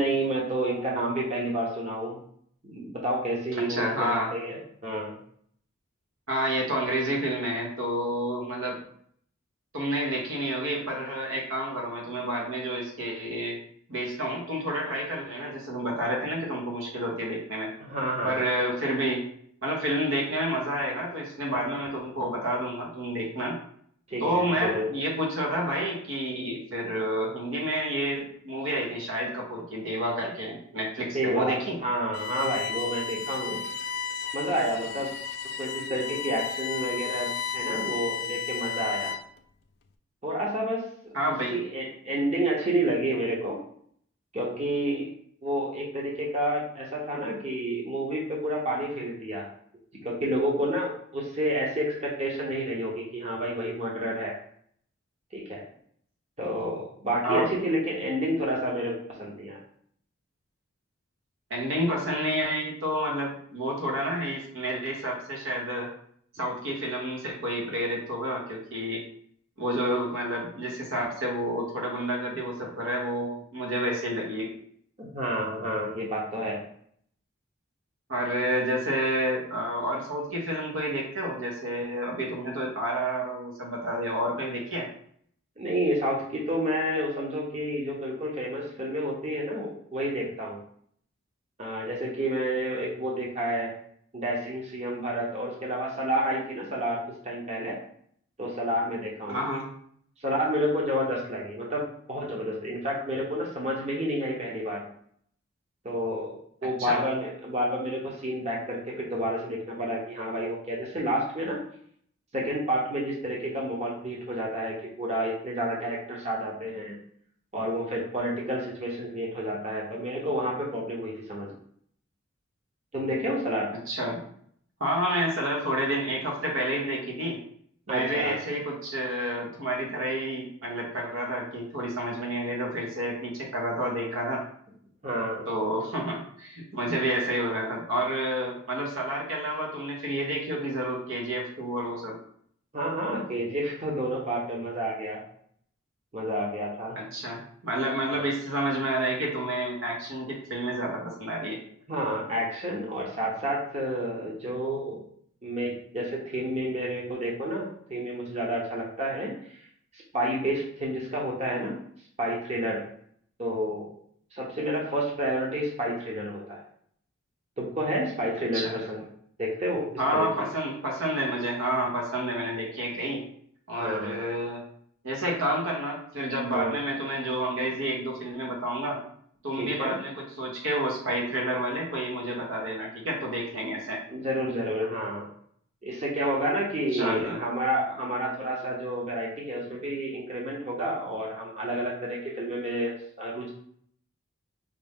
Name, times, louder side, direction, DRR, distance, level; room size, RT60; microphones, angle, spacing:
voice 1, 0.0-2.2 2.6-5.2 17.8-18.4 24.1-24.8 31.1-33.6 34.3-35.1 35.6-39.1 40.2-40.8 41.5-43.6 44.3-45.1 45.4-49.5 50.0-54.3 55.3-55.6 56.4-59.6 75.0-76.6 85.6-90.6 91.6-93.7 94.1-97.8 98.4-99.4 100.2-104.8 105.8-106.4 106.6-111.6 112.3-117.0 117.5-121.6 122.9-123.7 127.9-128.5 135.0-135.5 142.7-145.2 146.1-147.0 148.1-148.2 151.9-155.0 155.4-159.6 159.9-161.8 162.2-162.8 163.4-163.9 164.3-166.6 167.6-169.0 169.4-170.5 173.8-174.2 176.5-176.7 179.6-180.0 183.6-183.7 184.1-185.3 185.8-193.5, equal, 35° right, -3 dB, 0.9 m, -30 dB
voice 2, 3.7-4.3 6.3-8.8 9.7-13.6 13.9-17.7 18.2-19.2 19.6-23.6 24.2-31.8 41.1-41.6 57.2-57.5 61.5-65.9 66.3-69.0 69.6-74.5 78.1-84.9 99.3-99.7 106.8-107.0 123.9-124.2 124.8-127.4 127.9-134.4 135.5-142.2 147.0-151.6 168.5-168.7 170.0-173.2 173.7-174.6 175.0-179.0 179.4-184.0 186.9-187.4, right 1 dB, 85° right, -1 dB, 1.3 m, -29 dB
Bowed string instrument, 32.1-39.4, left 6 dB, 50° left, 0.3 m, -33 dB
5.0 x 2.6 x 3.6 m, 0.62 s
head